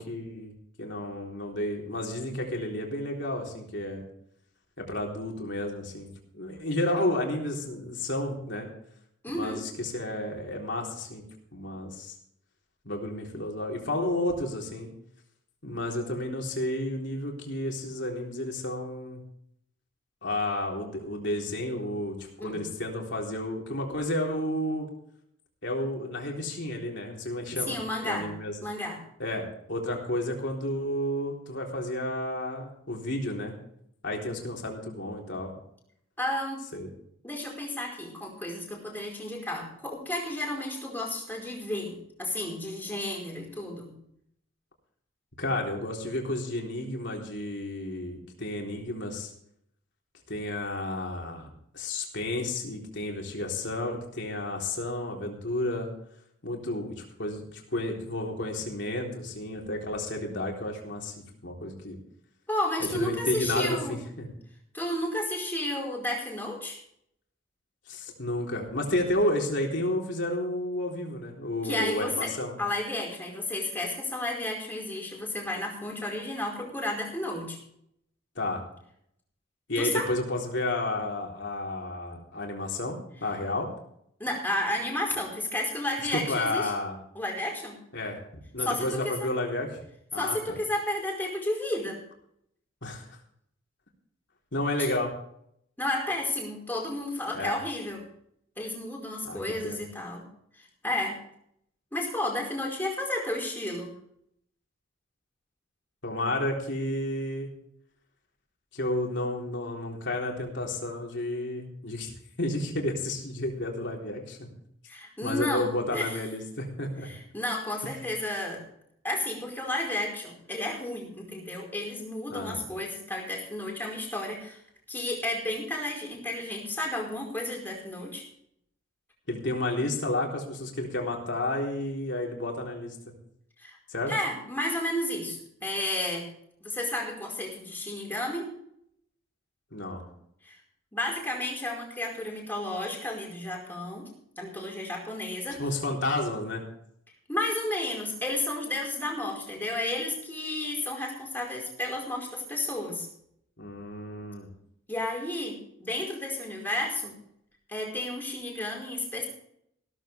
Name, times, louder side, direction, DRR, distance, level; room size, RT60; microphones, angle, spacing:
voice 1, 0.0-4.0 4.8-6.1 6.3-8.7 9.4-11.2 11.5-12.1 12.9-14.9 15.6-19.2 20.2-24.9 25.6-28.5 29.2-33.6 34.0-35.5 36.7-36.9 45.4-49.3 50.3-51.5 51.7-55.9 56.4-61.1 61.4-62.0 62.8-64.3 67.9-72.6 78.4-78.6 79.7-83.7 86.1-87.0 87.9-88.2 88.5-89.8 90.1-90.6 92.8-93.1 94.5-95.1 97.3-97.6 99.3-99.8 106.0-107.5 108.7-112.1 112.4-114.5 115.2-117.1 122.3-122.6 129.3-133.0 133.9-134.1 139.7-140.0 145.6-146.6 153.6-154.5, left 1 dB, 60° left, 0 dB, 3.8 m, -31 dB
voice 2, 9.2-9.6 22.4-22.6 27.7-28.3 28.6-29.0 36.2-36.6 37.2-43.9 62.5-64.0 64.7-66.8 71.6-72.3 72.6-77.6 79.7-80.1 84.2-86.7 87.1-87.8 88.6-89.3 90.1-92.0 94.8-94.9 95.8-98.0 98.6-100.3 100.5-101.2 101.9-103.9 114.9-116.2 117.0-118.6 119.0-124.6 124.9-128.2 133.6-133.8 134.1-136.3 136.6-138.5 140.4-140.6 140.9-144.1 144.4-145.6 147.3-153.1 154.9-157.2 157.7-159.3, left 1 dB, 10° left, -1 dB, 4.8 m, -32 dB
16.5 x 14.0 x 3.4 m, 0.70 s
head